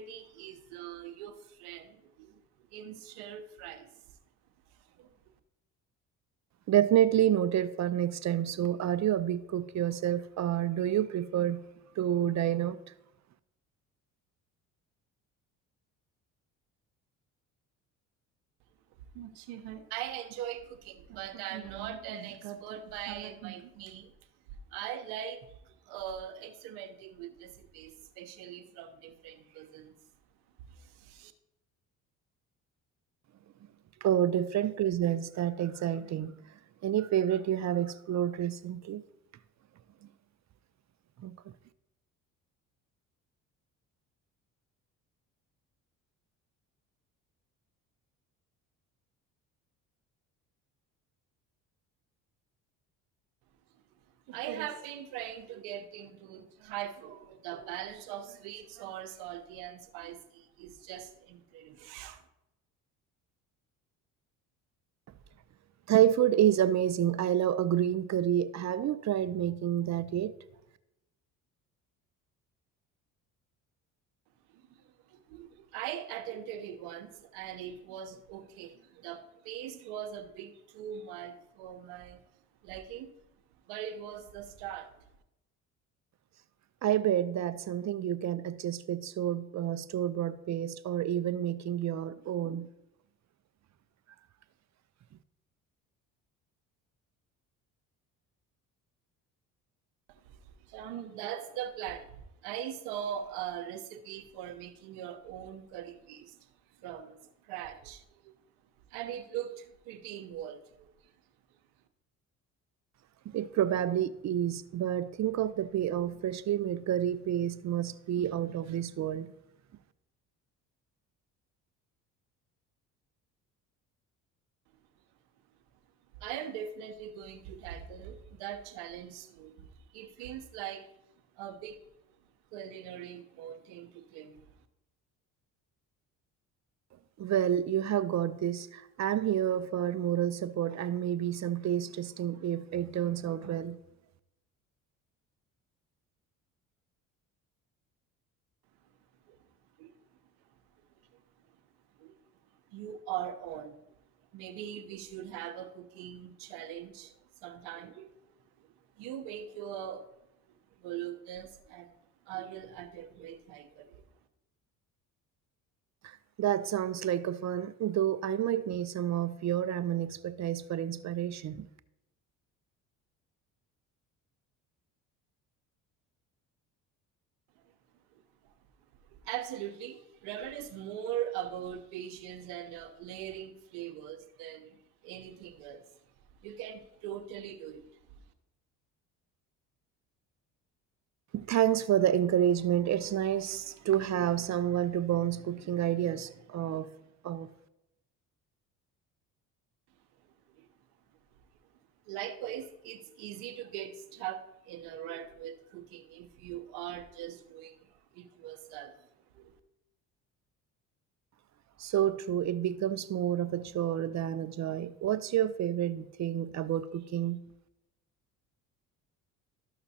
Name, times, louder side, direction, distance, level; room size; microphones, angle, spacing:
voice 1, 0.0-2.4 2.7-3.9 5.0-5.1 19.1-24.1 24.7-29.9 30.7-31.3 54.3-62.2 74.5-82.2 82.6-83.1 83.7-84.9 100.1-106.5 106.8-107.2 107.4-108.3 108.9-110.9 126.2-130.9 131.4-131.8 132.5-134.4 149.3-149.4 149.8-149.9 151.1-151.2 152.0-152.1 152.7-153.8 154.3-158.1 158.6-158.7 159.0-160.1 160.8-162.0 162.3-164.0 178.4-178.5 179.1-185.9 186.4-187.8 200.5-200.7 202.1-209.1 209.3-209.6, right 10 dB, 75° right, 0.9 m, -41 dB
voice 2, 6.7-11.6 12.0-12.8 34.0-36.3 36.8-39.0 41.2-41.3 65.9-70.3 86.8-92.7 113.3-119.3 137.2-143.8 166.0-171.7 191.3-196.9 197.2-197.5 211.8-217.4, right 11 dB, 45° right, 0.6 m, -29 dB
13.0 x 5.8 x 2.8 m
hypercardioid pair, 65°, 40 cm